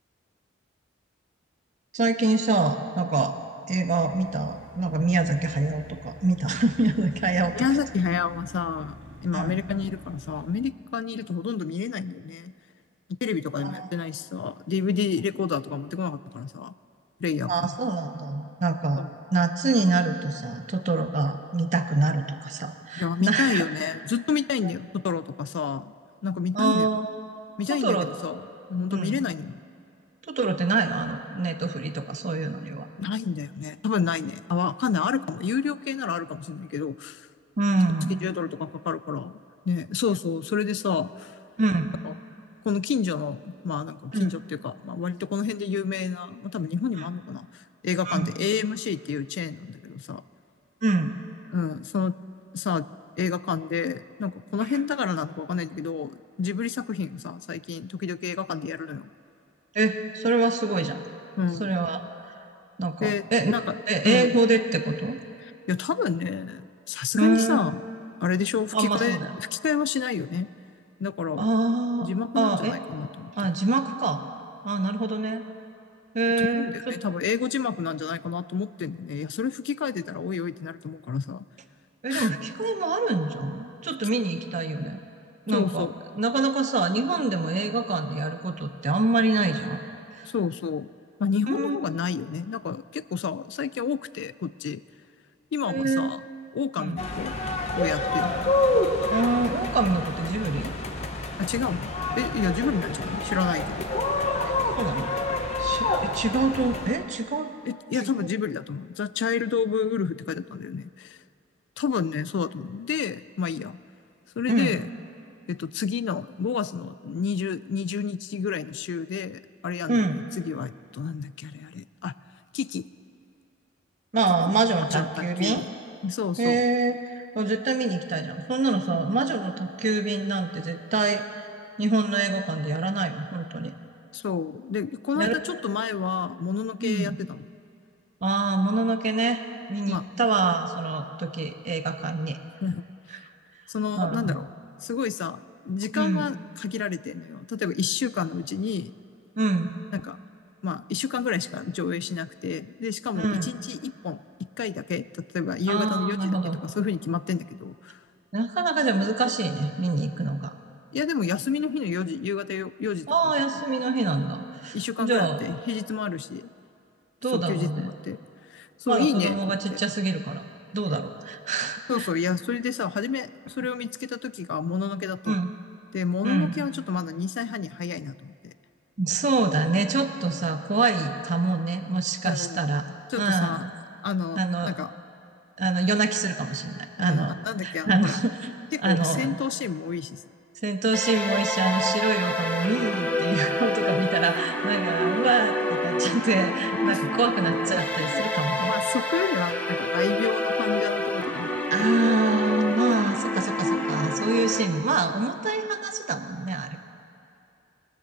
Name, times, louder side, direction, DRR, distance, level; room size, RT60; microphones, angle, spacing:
voice 1, 1.9-3.3 3.7-7.6 9.3-9.6 13.6-13.9 17.5-19.0 19.3-23.6 26.5-27.1 27.7-28.1 28.9-29.2 30.3-32.9 37.6-38.2 41.6-41.9 44.1-44.3 47.0-47.1 48.1-48.3 50.8-51.2 59.7-61.0 61.6-62.0 62.8-63.5 63.9-65.2 67.2-67.6 68.7-69.3 71.4-72.1 72.4-72.8 73.4-74.2 74.6-75.4 76.1-77.0 82.0-85.0 85.5-85.9 86.1-89.8 90.2-90.3 91.5-91.8 95.7-96.1 96.8-97.0 99.1-100.7 104.4-105.1 105.6-107.5 107.9-108.3 114.5-114.8 119.9-120.2 124.1-125.6 126.4-131.2 131.8-133.7 135.1-135.4 136.8-137.2 138.2-139.4 139.7-142.4 144.0-144.4 145.9-146.3 149.4-149.8 153.1-153.5 155.7-156.6 158.3-160.5 163.1-165.4 167.2-167.9 168.9-170.4 170.7-172.1 175.3-175.5 176.2-176.6 179.0-182.9 183.2-183.7 184.4-184.7 185.6-187.3 187.6-188.5 188.8-189.4 190.6-198.7 201.7-206.8, right 3 dB, 40° right, 10 dB, 0.6 m, -25 dB
sound 1, 3.8-10.6, equal, 75° right, 1.7 m, -47 dB
voice 2, 7.5-12.5 13.2-16.7 17.2-17.8 23.0-25.8 26.2-26.9 27.6-28.4 28.7-29.5 33.0-37.3 38.2-39.4 39.7-41.3 42.0-42.1 42.7-47.5 47.8-50.2 51.5-52.2 52.5-52.9 53.2-59.1 61.4-61.8 63.0-63.8 64.0-64.3 65.7-67.8 68.2-70.5 71.0-71.5 72.0-73.3 76.4-81.4 82.1-82.3 85.5-85.9 90.3-90.9 91.2-94.8 95.5-96.2 96.5-97.3 97.7-98.5 101.4-103.9 107.7-111.2 111.8-113.8 114.4-114.9 115.5-122.1 122.5-122.8 124.9-125.7 126.0-126.6 128.9-129.0 134.1-137.5 139.9-140.0 142.6-142.8 143.7-144.5 144.8-148.9 149.9-150.2 150.6-154.2 154.6-156.3 156.6-158.0 160.9-163.1 164.7-166.5 167.3-168.2 168.5-169.8 171.9-175.4 175.9-178.5 182.2-182.6 183.1-183.7 184.0-184.9 187.0-188.2 188.7-190.2 196.8-197.0 198.0-198.2 198.6-201.6 202.0-202.1, left 6 dB, 65° left, 18 dB, 0.3 m, -29 dB
sound 2, 97.0-106.9, left 2 dB, 35° left, 0.9 m, -27 dB
Trance Started, 190.9-204.6, left 1 dB, 10° left, 0.7 m, -27 dB
21.0 x 13.0 x 4.1 m, 2.6 s
head